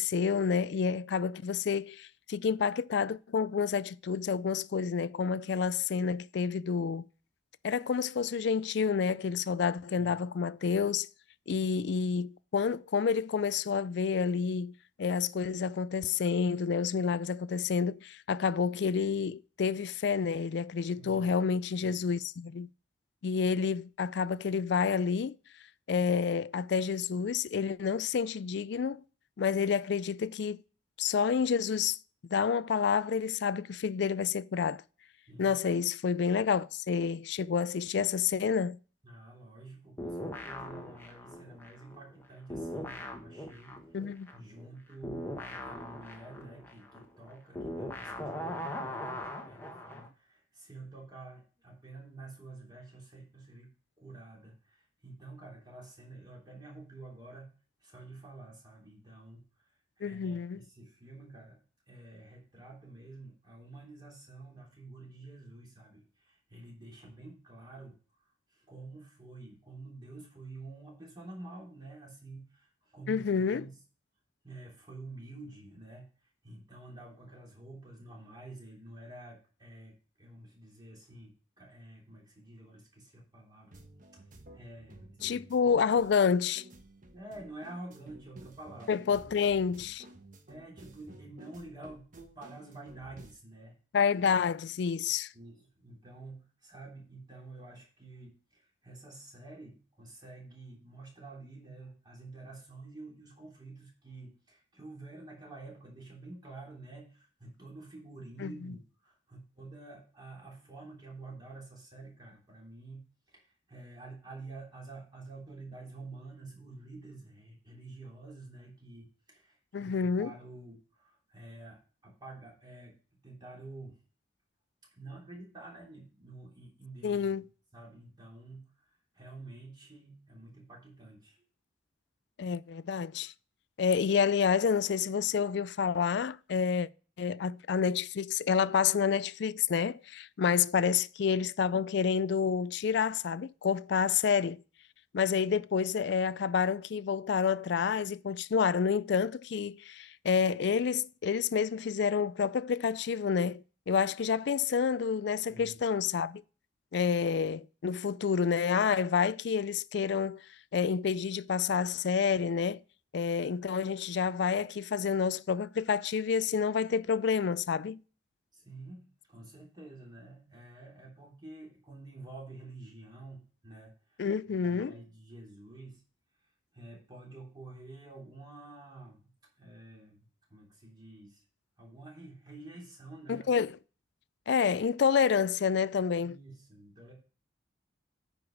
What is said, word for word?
aconteceu, né? E acaba que você fica impactado com algumas atitudes, algumas coisas, né? Como aquela cena que teve do... Era como se fosse o Gentil, né? Aquele soldado que andava com Mateus, e, e quando, como ele começou a ver ali é, as coisas acontecendo, né? Os milagres acontecendo, acabou que ele teve fé, né? Ele acreditou realmente em Jesus. Ele, e ele acaba que ele vai ali é, até Jesus, ele não se sente digno, mas ele acredita que só em Jesus dar uma palavra, ele sabe que o filho dele vai ser curado. Nossa, isso foi bem legal. Você chegou a assistir essa cena? Ah, lógico, com certeza. A cena mais impactante, assim, eu achei, Uhum. junto aquela mulher, né, que, que toca, que Deus ela fala, se eu tocar apenas nas suas vestes, eu, sei, eu serei curada. Então, cara, aquela cena, eu até me arrepio agora só de falar, sabe? Então, é, Uhum. esse filme, cara, é, retrata mesmo a humanização da figura de Jesus, sabe? Ele deixa bem claro como foi, como Deus foi uma pessoa normal, né? Assim, como Uhum. Jesus é, foi humilde, né? Então andava com aquelas roupas normais, ele não era, é, é, vamos dizer assim, ca- é, como é que se diz? Agora eu esqueci a palavra. É, Tipo, arrogante, é, não é arrogante, é outra palavra. prepotente, É, tipo, ele não ligava para as vaidades, né? vaidades, isso. Isso. Então, sabe? Então, eu acho que essa série consegue mostrar ali, né, as interações e, o- e os conflitos que, que houveram naquela época, deixa bem claro, né, todo o figurino, Uhum. toda a, a forma que abordaram essa série, cara, para mim, é, ali ali a- as, as autoridades romanas, os líderes eh, religiosos, né, que que Uhum. tentaram é, apagar, é, tentaram não acreditar, né, no, em, em Deus, Sim. sabe? Então, realmente é muito impactante. É verdade. É, e, aliás, eu não sei se você ouviu falar, é, é, a, a Netflix, ela passa na Netflix, né? Mas parece que eles estavam querendo tirar, sabe? Cortar a série. Mas aí depois é, acabaram que voltaram atrás e continuaram. No entanto, que é, eles, eles mesmos fizeram o próprio aplicativo, né? Eu acho que já pensando nessa Sim, questão, sabe? É, no futuro, né? Ah, vai que eles queiram é, impedir de passar a série, né? É, então a gente já vai aqui fazer o nosso próprio aplicativo e assim não vai ter problema, sabe? sim, com certeza, né? É, é porque quando envolve religião, né, ainda Uhum, mais de Jesus, é, pode ocorrer alguma, é, como é que se diz? Alguma re- rejeição, né? Inte- é, intolerância, né, também. Isso, então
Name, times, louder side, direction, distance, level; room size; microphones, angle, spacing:
voice 1, 0.0-7.1 7.6-11.1 11.5-22.7 23.2-25.4 25.9-29.0 29.4-30.6 31.0-32.0 32.3-34.8 35.4-38.8 43.9-44.3 60.0-60.6 73.1-73.7 85.2-86.6 88.9-90.0 93.9-95.3 108.4-108.7 119.7-120.3 127.0-127.4 132.4-133.3 133.8-136.9 137.2-144.6 145.1-156.4 156.9-160.4 160.7-162.8 163.1-168.0 174.2-174.9 183.3-183.7 184.5-186.4, left 6 dB, 60° left, 0.3 m, -29 dB
voice 2, 39.0-43.9 44.3-53.7 54.0-61.6 61.9-73.8 74.4-76.1 76.4-83.8 84.1-84.2 84.5-85.3 87.1-89.3 90.5-93.8 95.3-123.0 123.2-124.0 124.9-127.4 127.7-128.9 129.1-131.4 155.5-155.8 168.5-174.3 174.6-176.0 176.7-179.2 179.6-180.2 180.5-181.4 181.8-183.5 186.2-187.1, right 2 dB, 20° right, 3.3 m, -49 dB
sound 1, 40.0-42.2 42.5-50.1, left 1 dB, 10° left, 1.2 m, -40 dB
sound 2, 83.7-93.3, right 1 dB, 45° right, 1.2 m, -53 dB
9.4 x 5.1 x 5.2 m
head